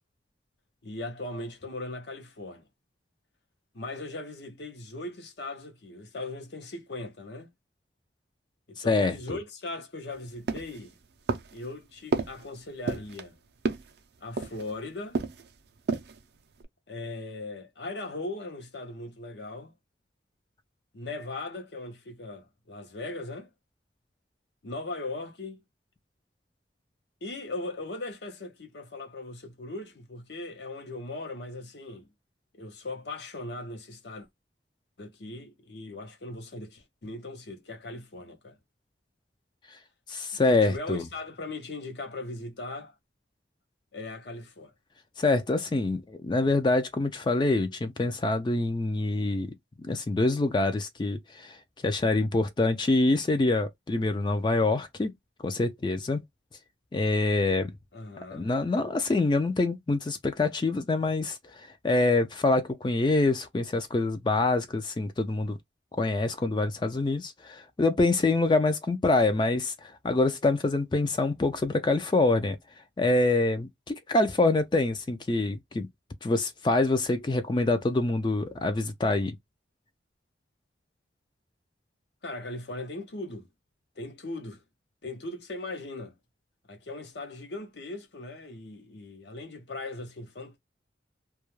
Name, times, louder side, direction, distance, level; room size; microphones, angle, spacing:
voice 1, 0.8-2.7 3.7-7.5 8.7-11.0 11.5-13.3 14.2-15.2 16.9-19.7 20.9-23.5 24.6-25.6 27.2-32.1 32.5-34.3 35.0-38.6 40.5-42.9 43.9-44.7 57.9-58.5 82.2-83.5 84.0-84.6 85.0-86.1 86.7-90.6, left 2 dB, 65° left, 0.7 m, -39 dB
voice 2, 8.8-9.4 40.1-41.0 45.2-49.5 49.8-51.6 51.8-55.1 55.4-56.2 56.9-57.7 58.3-65.6 65.9-72.6 73.0-75.9 76.2-79.3, left 2 dB, 25° left, 0.3 m, -25 dB
sound 1, 10.5-10.9 11.3-11.7 12.1-12.4 12.9-13.2 13.6-14.0 14.4-14.8 15.1-15.5 15.8-16.2 16.6-16.7, right 4 dB, 60° right, 0.4 m, -31 dB
2.2 x 2.1 x 3.0 m
head